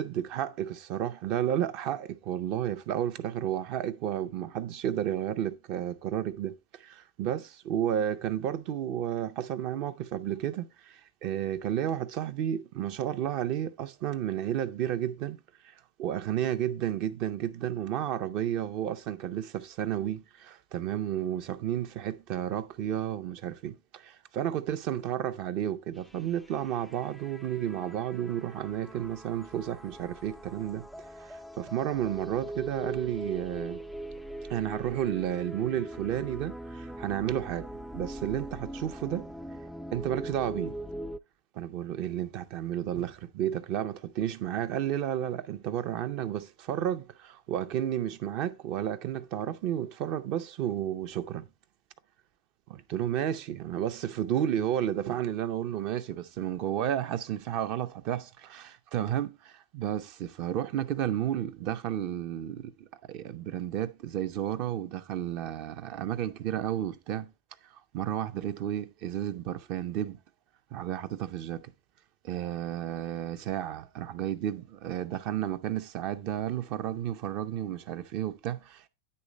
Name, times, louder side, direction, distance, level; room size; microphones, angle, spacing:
voice 1, 0.0-15.7 16.0-30.9 31.2-33.8 34.5-37.7 37.9-39.3 39.9-40.8 41.5-51.5 52.7-62.7 63.1-67.3 67.9-70.2 70.7-71.7 72.2-78.9, right 10 dB, 45° right, 0.6 m, -32 dB
sound 1, 26.0-41.2, right 1 dB, ahead, 0.3 m, -42 dB
9.6 x 3.2 x 5.1 m
hypercardioid pair, 120°, 2 cm